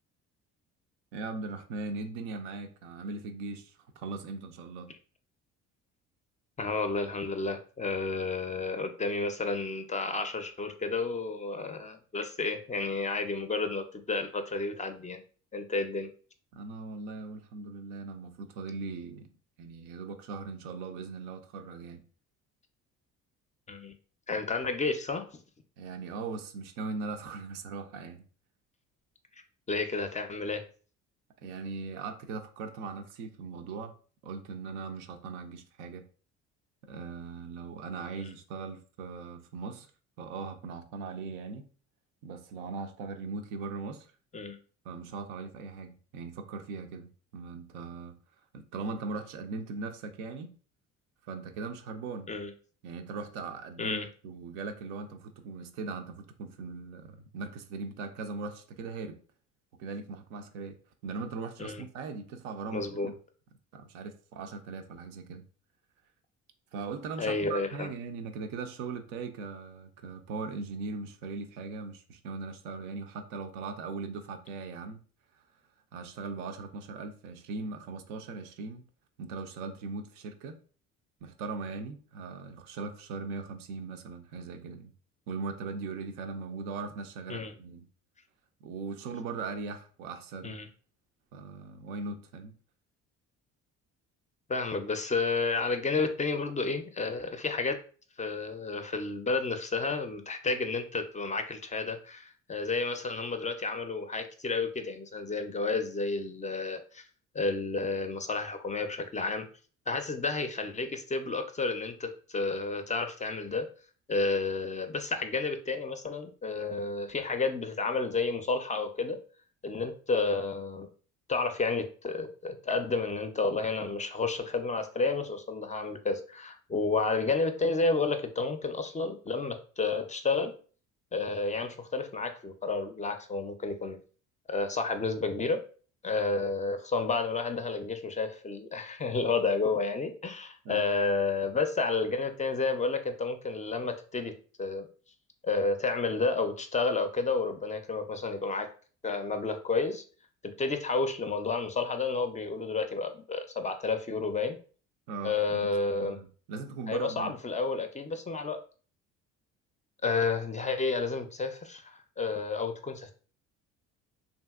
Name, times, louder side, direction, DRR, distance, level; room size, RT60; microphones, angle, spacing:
voice 1, 1.1-4.9 16.5-19.3 19.6-22.0 25.8-28.2 31.4-33.9 34.2-36.1 36.8-39.9 40.2-41.7 42.2-44.1 44.9-47.1 47.3-48.1 48.5-50.5 51.3-52.3 52.8-59.2 59.8-63.1 63.7-65.4 66.7-75.0 75.9-78.8 79.2-80.6 81.2-84.9 85.3-87.8 88.6-90.6 91.3-92.5 140.6-140.9 155.1-157.3, right 4 dB, 85° right, 6 dB, 0.5 m, -39 dB
voice 2, 6.6-15.2 15.5-16.1 23.7-24.0 24.3-25.2 29.7-30.6 38.2-38.3 44.3-44.6 52.3-52.5 53.8-54.1 61.6-61.8 62.7-63.1 67.2-67.9 87.3-87.5 90.4-90.7 94.5-97.8 98.2-107.0 107.3-109.5 109.9-113.7 114.1-119.2 119.6-120.9 121.3-130.5 131.1-134.0 134.5-135.6 136.0-144.3 144.6-144.9 145.4-148.7 149.0-150.0 150.6-154.6 155.2-156.2 156.9-158.6 160.0-163.1, left 3 dB, 20° left, 7 dB, 0.4 m, -31 dB
2.7 x 2.6 x 2.3 m, 0.40 s
hypercardioid pair, 65°, 35 cm